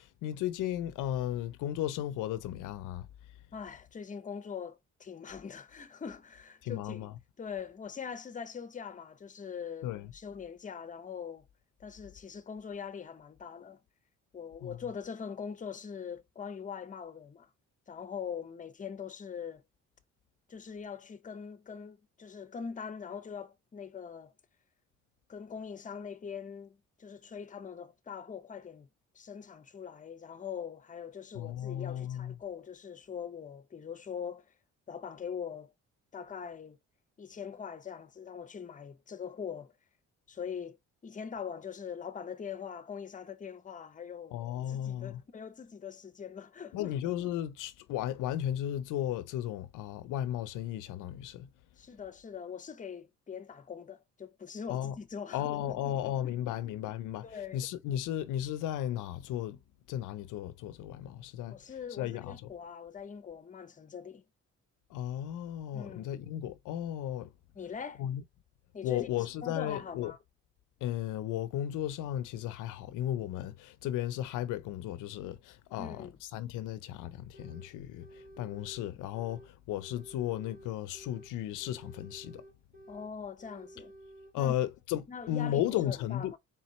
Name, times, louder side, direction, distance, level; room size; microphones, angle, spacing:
voice 1, 0.0-3.1 6.6-7.1 9.8-10.1 14.6-14.8 31.3-32.3 44.3-45.2 46.7-51.5 54.7-55.0 55.3-59.6 59.9-61.6 61.9-62.5 64.9-67.3 68.0-68.2 68.8-70.1 70.8-82.4 84.3-86.3, left 11 dB, 85° left, 0.5 m, -35 dB
voice 2, 3.5-7.1 7.4-11.5 11.8-13.8 14.3-17.5 17.9-19.6 20.5-24.3 25.3-28.9 29.1-34.5 34.9-35.7 36.1-36.8 37.2-39.7 40.3-40.8 41.0-46.9 51.8-56.6 57.2-57.6 61.5-64.2 65.7-66.1 67.5-68.0 68.7-69.1 69.4-70.2 75.8-76.2 82.9-83.9 84.4-84.5 85.1-86.4, left 7 dB, 25° left, 0.6 m, -42 dB
sound 1, 77.3-77.7 78.0-79.5 79.8-81.3 81.6-83.1 83.4-84.3, right 1 dB, 25° right, 1.3 m, -53 dB
4.3 x 3.5 x 3.0 m
cardioid pair, 90°, 30 cm